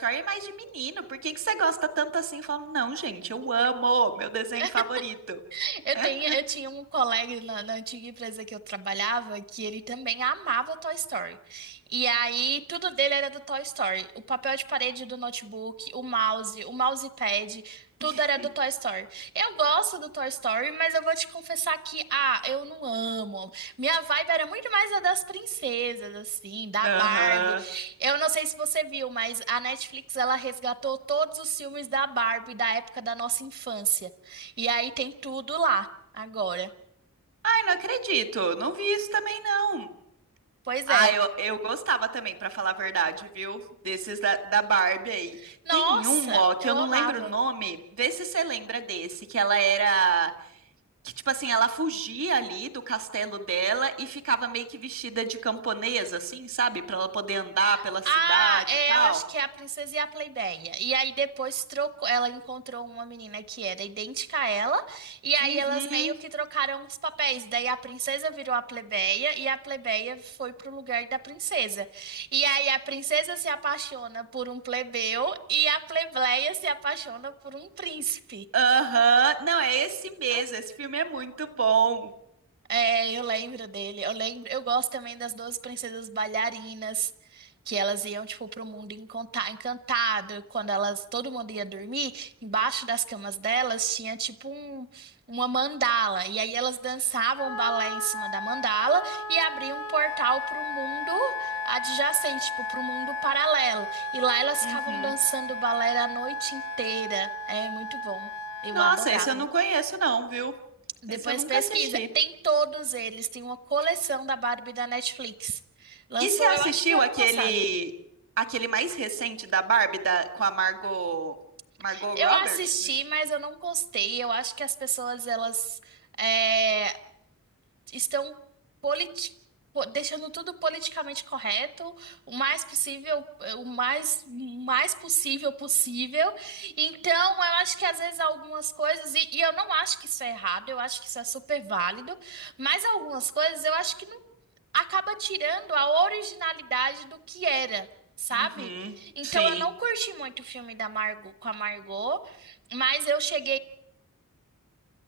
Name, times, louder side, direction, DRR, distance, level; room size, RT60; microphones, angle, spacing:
voice 1, 0.0-5.4 5.9-6.4 18.0-18.5 26.8-27.6 37.4-39.9 40.9-50.3 51.3-58.6 58.9-59.2 65.4-66.2 78.5-82.1 104.6-105.1 108.7-110.5 111.1-112.1 116.2-117.9 118.4-121.4 121.8-122.6 148.3-149.0 149.2-149.6, right 6 dB, 65° right, 9 dB, 1.9 m, -26 dB
voice 2, 5.5-35.9 36.1-36.7 40.7-41.1 45.6-47.3 58.0-78.4 80.3-80.4 82.7-108.3 108.6-109.3 111.0-117.5 121.9-127.0 127.9-128.4 128.8-129.3 129.7-144.2 144.7-147.9 148.2-148.7 149.0-153.6, right 5 dB, 45° right, 12 dB, 1.0 m, -28 dB
Wind instrument woodwind instrument, 97.3-109.4, left 2 dB, 85° left, 1.3 m, -34 dB
29.5 x 14.0 x 8.1 m, 0.78 s
head